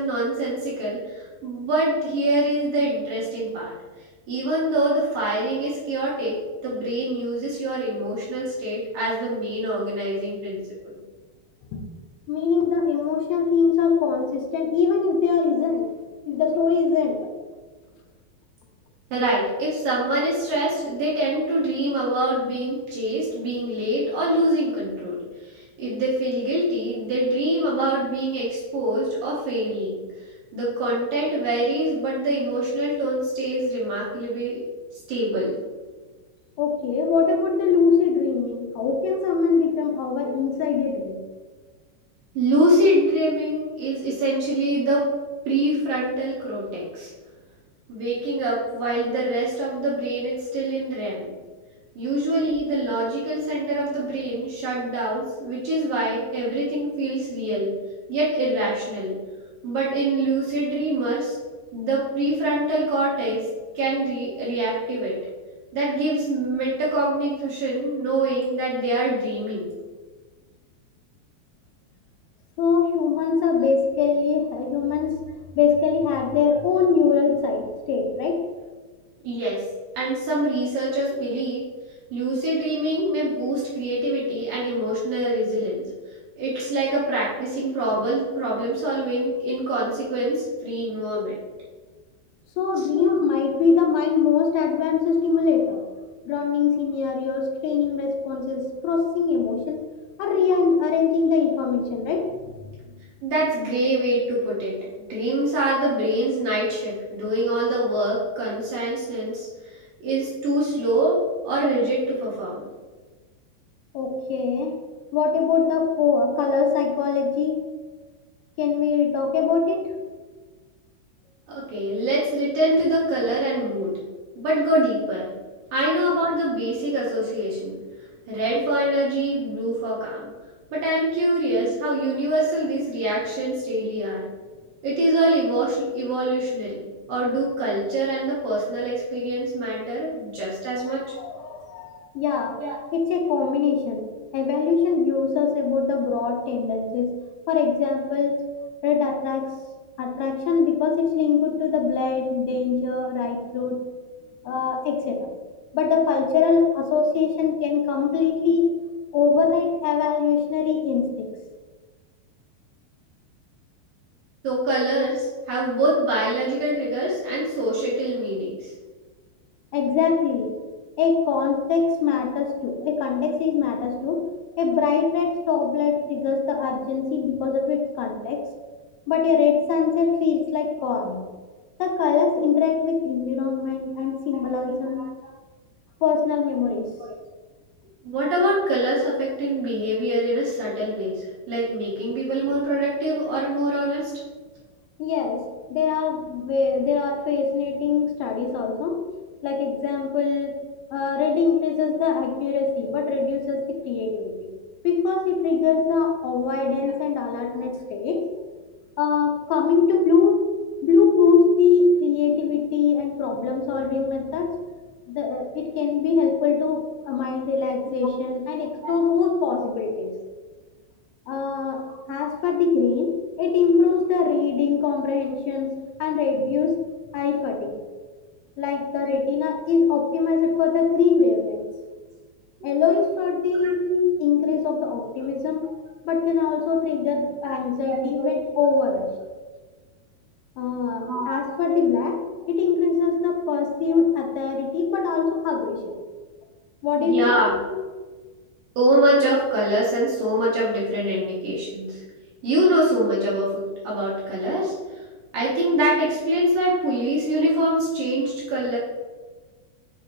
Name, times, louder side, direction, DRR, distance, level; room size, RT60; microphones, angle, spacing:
voice 1, 0.0-3.7 4.3-6.4 6.6-10.6 19.1-34.6 35.1-35.6 42.3-45.1 45.5-47.1 47.9-51.3 52.0-57.7 58.1-59.2 59.6-61.4 61.7-63.5 63.7-65.2 65.7-69.7 79.2-79.6 80.0-81.6 82.1-85.9 86.4-91.4 93.0-93.2 103.2-109.8 110.0-112.7 121.5-124.1 124.4-125.3 125.7-127.8 128.3-130.3 130.7-134.3 134.8-141.2 142.6-142.7 164.4-168.7 184.0-184.1 187.0-187.1 188.0-194.1 207.5-207.7 209.5-209.6 217.6-217.8 218.8-218.9 229.0-229.1 233.5-234.1 237.9-238.3 241.1-241.3 241.7-241.8 243.9-244.0 245.5-245.6 246.9-247.8 248.8-252.0 252.4-254.7 255.3-258.8, right 1 dB, 65° right, -6 dB, 2.3 m, -24 dB
voice 2, 12.3-15.9 16.3-17.3 36.6-41.2 72.6-75.2 75.6-78.5 92.6-95.8 96.3-99.8 100.2-102.3 113.9-114.8 115.1-117.6 118.6-119.9 141.2-142.6 142.9-144.1 144.3-147.2 147.5-148.4 148.8-149.5 150.0-153.8 154.4-155.3 155.7-158.7 159.1-161.3 169.7-170.5 171.0-174.3 174.6-178.4 179.1-181.3 181.8-185.1 186.0-186.9 195.0-199.0 199.4-200.6 200.9-204.5 204.8-208.3 209.0-210.4 210.8-214.6 215.1-220.1 221.3-221.8 222.1-226.9 227.1-227.8 228.6-231.7 232.6-233.8 234.2-235.7 236.0-239.1 240.6-242.2 242.5-245.9 246.8-247.3, left 6 dB, 85° left, 3 dB, 3.1 m, -22 dB
7.7 x 4.6 x 3.1 m, 1.3 s
omnidirectional pair, 5.3 m